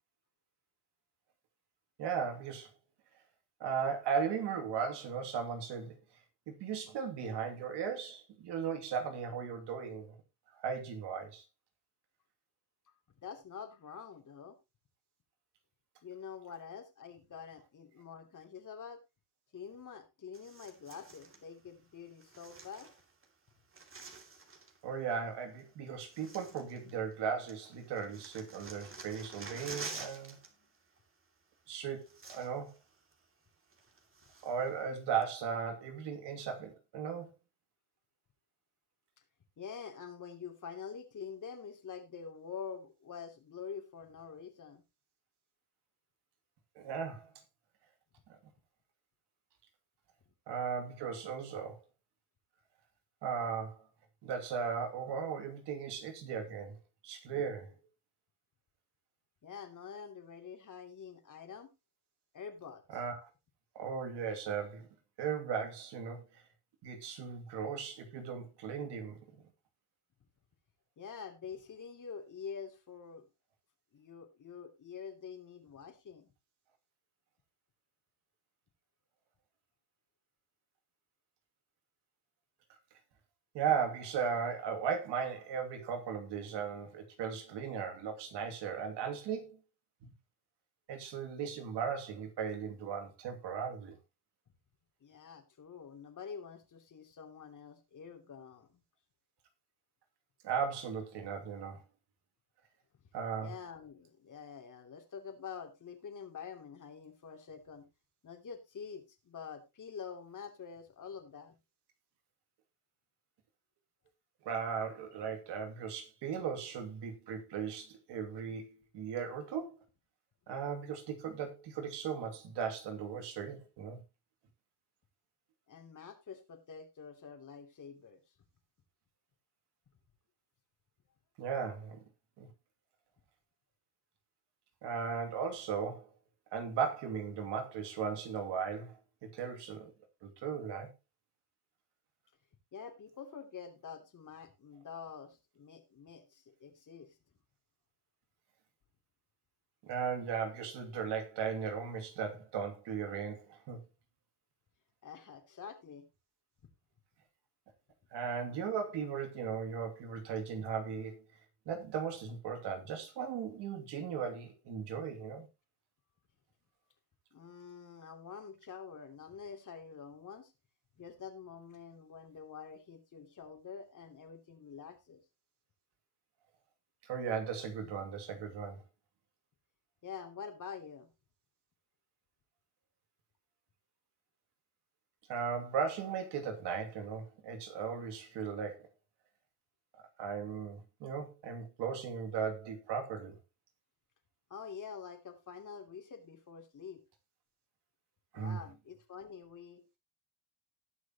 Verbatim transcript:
Yeah, because uh, I remember once, you know, someone said, if you smell behind your ears, you know exactly how you're doing hygiene wise. That's not wrong though. You know what else I gotten in- more conscious about? Clean my, cleaning my glasses. They get dirty so fast. Oh yeah, I, because people forget their glasses literally sit on their face all day and sweat, you know, oil as dust and everything ends up in, you know. Yeah, and when you finally clean them, it's like the world was blurry for no reason. Yeah, uh, because also uh, that's uh, oh, wow, everything is H D again. It's clear. Yeah, another underrated hygiene item, earbuds. Uh, oh yes, uh, airbags, you know, get so gross if you don't clean them. Yeah, they sit in your ears for your your ears. They need washing. Yeah, because uh, I wipe mine every couple of days and it feels cleaner, looks nicer, and honestly, it's less embarrassing if I leave one temporarily. Yeah, true. Nobody wants to see someone else ear gone. Absolutely not, you know. Uh, Yeah, um, yeah, yeah, yeah. Let's talk about sleeping environment hygiene for a second. Not your sheets, but pillow, mattress, all of that. uh, right, uh, because pillows should be replaced every year or two, uh, because they, co- that they collect so much dust and moisture, you know. And mattress protectors are lifesavers. Yeah, and also, and vacuuming the mattress once in a while, it helps uh, too, right? Yeah, people forget that my those my- myths exist. Uh, yeah, because they're like tiny rooms that don't pay rent. Exactly. And you have a favorite, you know, you have a favorite hygiene hobby. Not the most important, just one you genuinely enjoy, you know. Mm, a warm shower, not necessarily long ones. Just that moment when the water hits your shoulder and everything relaxes. Oh yeah, that's a good one. That's a good one. Yeah, and what about you? Uh, brushing my teeth at night, you know, it's I always feel like I'm, you know, I'm closing the deep properly. Oh yeah, like a final reset before sleep. Yeah, it's funny. We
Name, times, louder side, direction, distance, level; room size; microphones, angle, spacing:
voice 1, 2.0-2.7 3.6-6.0 6.5-10.2 10.6-11.4 24.8-30.4 31.7-32.7 34.4-37.3 46.8-47.3 50.5-51.8 53.2-53.8 54.2-56.8 57.0-57.8 62.9-63.2 63.7-64.9 65.2-66.4 66.8-69.4 83.5-89.6 90.0-90.1 90.9-94.0 100.4-101.8 103.1-103.5 114.4-119.8 120.5-124.0 131.4-132.0 132.4-132.5 134.8-136.1 136.5-139.9 140.2-140.9 149.8-153.8 158.1-161.2 161.7-165.5 177.0-178.8 185.3-188.9 190.2-193.4 198.3-198.6, right 6 dB, 85° right, 2.6 m, -37 dB
voice 2, 13.2-14.6 16.0-19.0 19.5-22.9 30.2-30.6 39.6-44.8 59.4-61.7 62.3-63.0 71.0-73.3 73.9-76.3 95.0-98.8 102.9-103.0 103.4-107.9 108.2-111.6 125.7-128.2 142.7-147.2 155.0-156.1 167.3-170.5 171.0-175.2 180.0-181.1 194.5-197.0 198.3-199.8, left 6 dB, 50° left, 2.9 m, -47 dB
sound 1, 20.3-21.4 22.2-23.3 23.5-24.8 25.6-25.7 26.0-27.2 27.5-30.5 30.7-31.0 31.7-31.8 32.0-32.8 33.1-33.2 33.7-34.7 35.2-35.3, right 4 dB, 30° right, 2.7 m, -49 dB
18.5 x 6.2 x 2.9 m
cardioid pair, 85°, 40 cm